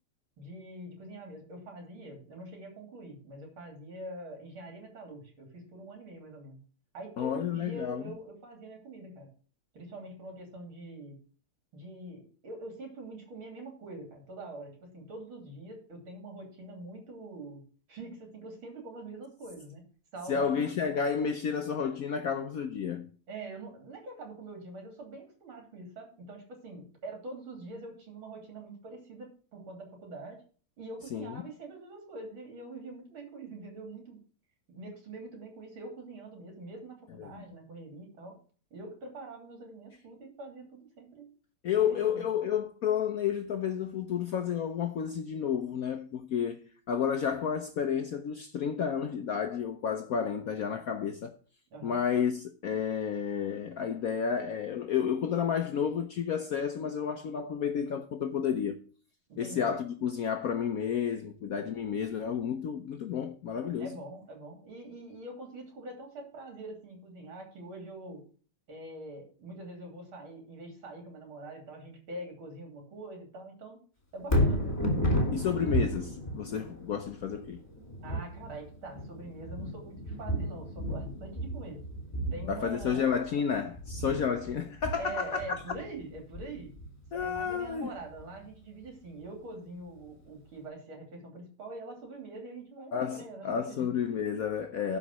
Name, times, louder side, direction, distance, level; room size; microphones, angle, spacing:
voice 1, 0.4-6.6 6.9-9.3 9.7-11.2 11.7-17.6 17.9-19.8 20.1-20.6 23.3-30.4 30.8-34.2 34.7-38.4 38.7-41.3 41.8-42.3 51.7-52.0 59.3-59.7 63.8-68.3 68.7-73.8 74.1-74.8 78.0-81.8 82.3-83.1 85.0-86.7 87.1-93.9, right 2 dB, 70° right, 3.9 m, -44 dB
voice 2, 7.2-8.0 20.3-23.1 31.1-31.4 37.2-37.5 41.6-51.4 51.8-58.8 59.4-63.9 75.3-77.6 82.5-85.4 87.1-87.9 92.9-95.0, left 7 dB, 80° left, 0.7 m, -31 dB
Thunder, 74.2-88.4 88.9-89.0, equal, 15° left, 2.5 m, -33 dB
11.5 x 5.1 x 6.1 m
omnidirectional pair, 2.4 m